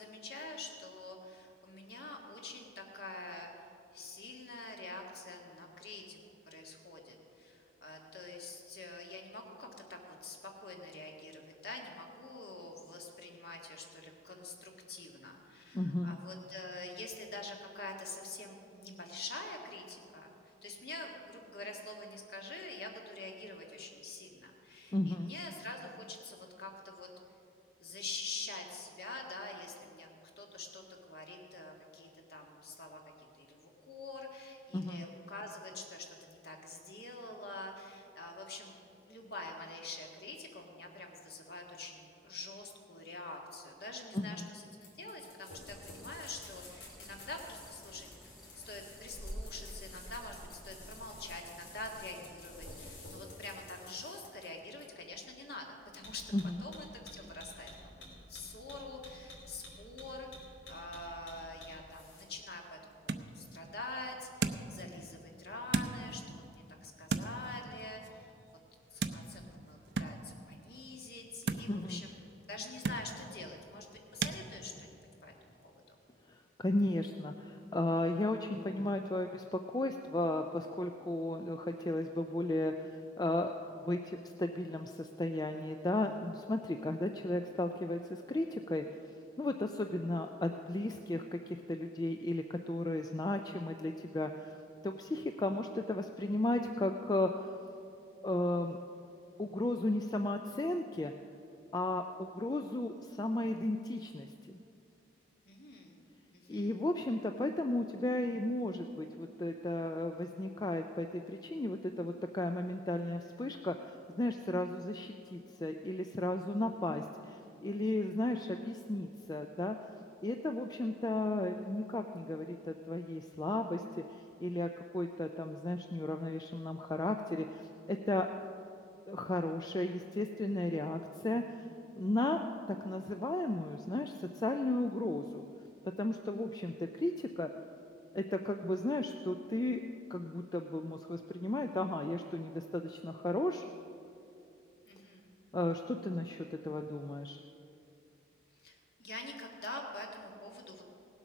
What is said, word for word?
Замечаю, что у меня очень такая сильная реакция на критику происходит. А, то есть э, я не могу как-то так вот спокойно реагировать, да, не могу воспринимать ее, что ли, конструктивно. А Мгм. вот э, если даже какая-то совсем небольшая критика, то есть мне, грубо говоря, слова не скажи, я буду реагировать очень сильно. И Мгм. мне сразу хочется вот как-то вот защищать себя, да, если мне кто-то что-то говорит, э, какие-то там слова какие-то или в укор, Мгм. или указывает, что я что-то не так сделала. А, В общем, любая малейшая критика у меня прям вызывает очень жесткую реакцию. Даже не знаю, что Мгм. с этим сделать, потому что я понимаю, что иногда просто, слушай, стоит прислушаться, иногда, может быть, стоит промолчать, иногда отреагировать. Но вот прямо так жестко реагировать, конечно, не надо, потому что Мгм. потом это все вырастает в какую-нибудь ссору, спор. а, Я там начинаю по этому поводу страдать, зализывать раны, что вот мне так сказали, вот самооценку мою пытаются понизить. И, в Мгм. общем, даже не знаю, что делать. Может быть, посоветуешь что-нибудь по этому поводу? Конечно. А, я очень понимаю твое беспокойство, поскольку, э, хотелось бы более, а, быть в стабильном состоянии, да. Ну, смотри, когда человек сталкивается с критикой, ну, вот особенно от близких каких-то людей или которые значимы для тебя, то психика может это воспринимать как, э, эм, угрозу не самооценки, а угрозу самоидентичности. М, И, в мгм. общем-то, поэтому у тебя и может быть вот это э, возникает по этой причине вот эта вот такая моментальная вспышка, знаешь, сразу защититься или сразу напасть, или, знаешь, объясниться, да. И это, в общем-то, никак не говорит о твоей слабости или о какой-то там, знаешь, неуравновешенном характере. Это хорошая естественная реакция на так называемую, знаешь, социальную угрозу. Потому что, в общем-то, критика — это как бы, знаешь, что ты как будто бы мозг воспринимает: "Ага, я что, недостаточно хорош?" Мгм. Э, что ты насчет этого думаешь? Я никогда по этому поводу вот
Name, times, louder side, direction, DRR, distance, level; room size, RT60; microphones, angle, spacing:
voice 1, 0.0-3.6 3.9-6.2 6.5-20.3 20.6-27.1 27.8-30.1 30.4-38.7 39.0-48.1 48.5-56.2 56.6-57.7 58.0-60.3 60.7-68.3 68.9-73.9 74.1-75.9 105.5-106.0 106.3-106.8 144.8-145.3 148.6-150.8, left 2 dB, 55° left, 1 dB, 1.7 m, -46 dB
voice 2, 15.7-16.1 24.9-25.3 34.7-35.0 44.1-44.5 56.3-56.6 71.7-72.0 76.3-88.8 89.4-94.6 94.8-97.5 98.2-98.8 99.4-101.1 101.7-104.6 106.5-119.8 120.2-123.8 124.1-128.3 129.1-131.4 131.9-132.4 132.7-135.4 135.8-137.5 138.1-139.8 140.1-143.6 145.5-147.4, left 1 dB, 20° left, 6 dB, 0.3 m, -35 dB
sound 1, 44.8-62.2, left 2 dB, 80° left, 3.3 m, -52 dB
sound 2, 45.5-53.0, equal, ahead, 0.9 m, -50 dB
sound 3, 62.1-74.4, right 3 dB, 60° right, 0.6 m, -41 dB
18.0 x 8.0 x 6.0 m, 2.8 s
head